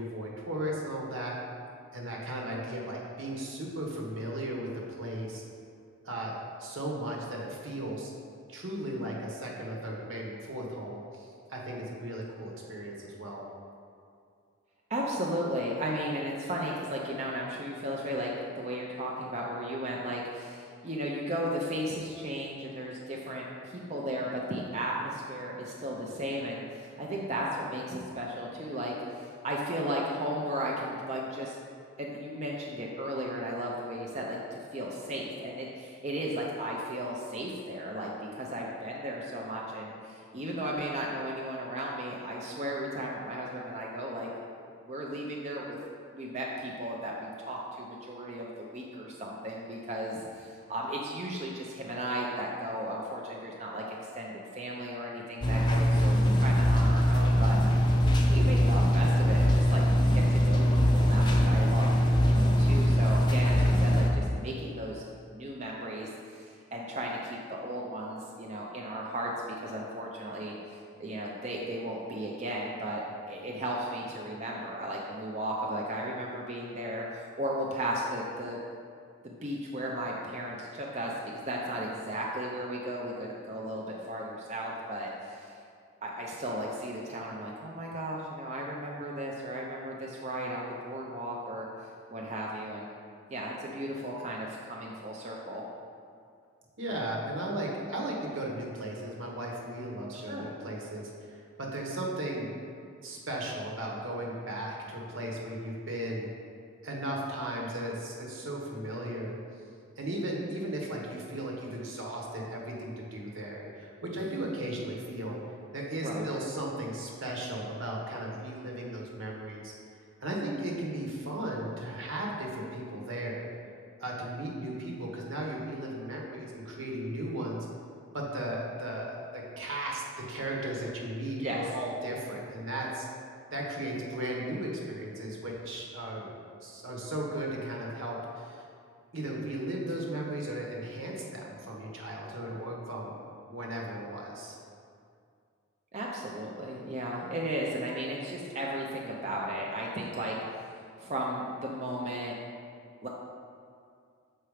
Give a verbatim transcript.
avoid tourists and all that, and that kind of idea of like being super familiar with the place uh, so much that it feels truly like a second or third, maybe fourth home. I think it's a really cool experience as well. Absolutely. I mean, and it's funny because, like, you know, and I'm sure you feel this way, like the way you're talking about where you went, like, you know, you go, the faces change and there's different people there, but the atmosphere is still the same. And I think that's what makes it special too. Like, I feel like home where I can, like, just, and you mentioned it earlier, and I love the way you said, like, to feel safe. And it, it is like I feel safe there, like, because I've been there so much. And even though I may not know anyone around me, I swear every time my husband and I go, like, we're leaving there with, we met people that we've talked to majority of the week or something, because um, it's usually just him and I that go. Unfortunately, there's not like extended family or anything that go, so we're kind of on our own, but we make the best of it, just like get to know people, and that's what I love too. So again, as I said, like just making those new memories and trying to keep the old ones, you know, in our hearts, because unfortunately, you know, they, they won't be again, but it, it helps me to remember. I like when we walk, I'm like, I remember being there, or we'll pass the, the, the beach where my parents took us, because that's not exactly where we go. We could go a little bit farther south, but I, I still like see the town. I'm like, oh my gosh, you know, I remember this, or I remember this ride on the boardwalk, or what have you. And yeah, it's a beautiful kind of coming full circle. Yeah, and I like I like to go to new places. My wife really loves going to new Sure. places, but there's something special about going back to a place where you've been enough times and it's it's so familiar. And even even if like you feel like you've exhausted everything to do there, which I do occasionally feel, there is Right. still something special about kind of reliving those memories. And I think it can be fun to have different people there, uh, to meet new people, because now you're reliving memories and creating new ones. But the the the cast, the characters that you meet are Yes. all different, and that's that creates brand new experiences, which are, are so good to kind of help either relive those memories or enhance them from your childhood or from whenever it was. Absolutely. Yeah, it is. And I mean, it's just everything about it. I think, like, from the moment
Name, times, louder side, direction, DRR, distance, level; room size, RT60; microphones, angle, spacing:
voice 1, 0.0-1.3 1.9-5.4 6.0-6.3 6.6-8.1 8.5-13.5 96.8-102.5 103.0-106.3 106.8-109.4 110.0-115.4 115.7-119.7 120.2-123.5 124.0-127.7 128.1-133.1 133.5-136.3 136.6-138.6 139.1-143.2 143.5-144.6, right 1 dB, 75° right, -2 dB, 1.2 m, -36 dB
voice 2, 14.9-31.6 32.0-44.3 44.8-45.8 46.1-57.6 58.3-59.8 60.1-61.9 62.2-69.3 69.6-78.6 79.2-85.6 86.0-91.7 92.1-92.9 93.3-95.6 100.1-100.5 116.0-116.3 131.4-131.7 145.9-150.7 151.0-152.4 153.0-153.1, equal, 35° right, -3 dB, 0.6 m, -35 dB
sound 1, 55.4-64.1, equal, 20° left, 0.5 m, -23 dB
6.8 x 4.4 x 4.9 m, 2.3 s
head